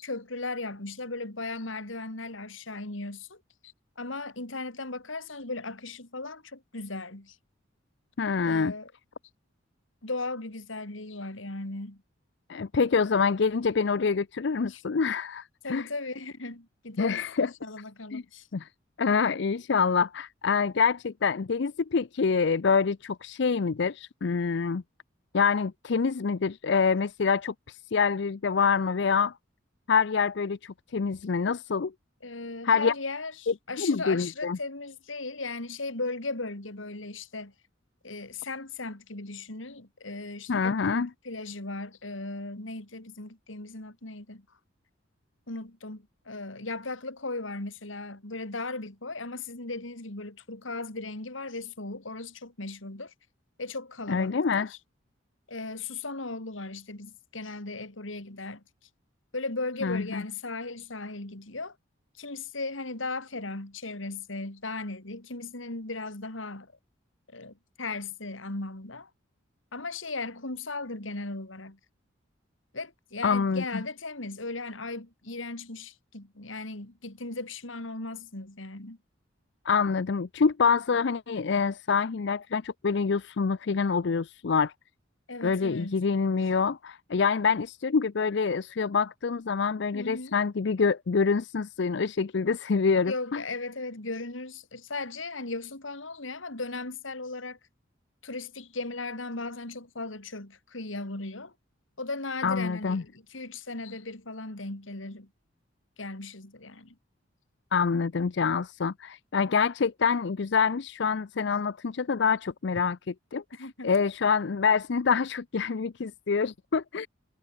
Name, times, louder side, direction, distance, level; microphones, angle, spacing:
voice 1, 0.0-7.4 8.4-8.9 10.0-12.0 14.7-14.8 15.6-17.2 17.6-18.5 32.2-37.5 38.0-44.4 45.5-53.1 53.6-54.8 55.5-58.6 59.3-61.7 62.2-66.7 67.3-69.1 69.7-71.8 72.7-79.0 85.3-86.0 86.4-86.5 89.9-90.4 93.1-97.6 98.2-101.5 102.0-105.3 106.0-107.0 113.6-113.9, left 3 dB, 85° left, 3.2 m, -37 dB
voice 2, 8.2-8.7 12.5-15.9 17.0-17.5 18.1-18.2 18.5-18.7 19.0-24.8 25.3-29.3 29.9-31.9 32.6-32.9 33.5-34.6 40.5-41.1 54.1-54.7 59.8-60.2 73.2-73.8 79.7-84.7 85.4-93.4 102.4-103.0 107.7-113.4 113.8-117.1, left 5 dB, 60° left, 0.5 m, -26 dB
head